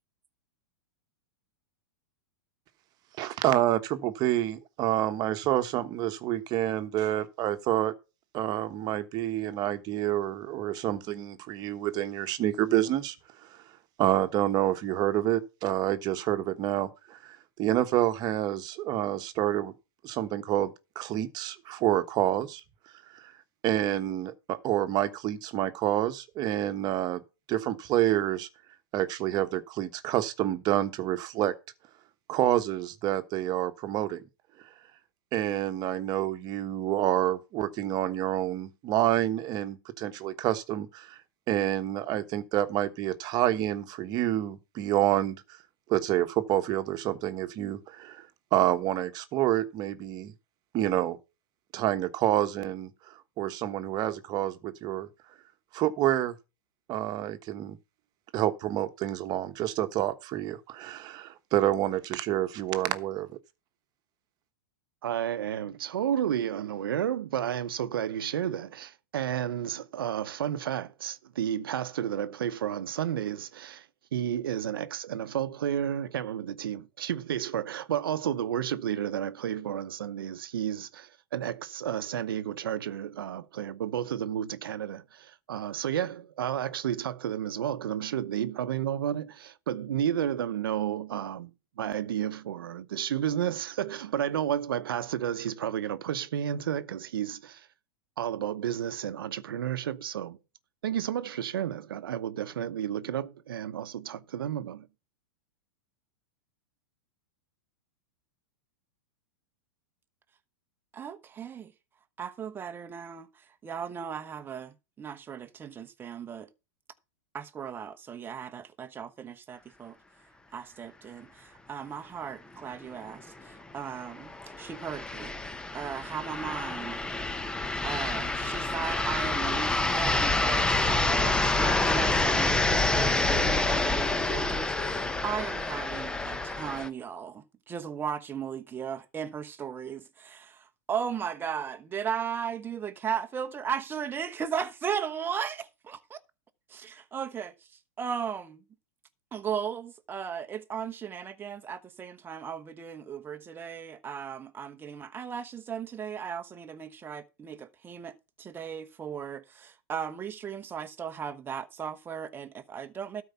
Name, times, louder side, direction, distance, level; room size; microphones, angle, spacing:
voice 1, 3.2-7.9 8.3-13.2 14.0-19.7 20.0-22.6 23.1-23.3 23.6-27.2 27.5-28.5 28.9-31.5 32.3-34.2 35.3-41.2 41.5-45.4 45.9-48.3 48.5-50.3 50.7-51.2 51.7-52.9 53.4-55.1 55.7-56.3 56.9-57.8 58.3-63.3, right 13 dB, 35° right, 1.2 m, -28 dB
voice 2, 65.0-73.9 74.1-97.7 98.2-100.4 100.8-104.9, right 10 dB, 80° right, 0.8 m, -31 dB
voice 3, 110.9-111.7 112.2-116.5 117.3-120.0 120.5-124.3 124.6-127.0 127.8-146.2 146.7-148.6 149.3-163.2, right 7 dB, 20° right, 1.0 m, -36 dB
sound 1, 122.8-122.9 123.2-123.3 124.1-136.9, left 2 dB, 5° left, 0.8 m, -28 dB
12.5 x 4.8 x 6.8 m
hypercardioid pair, 130°, 12 cm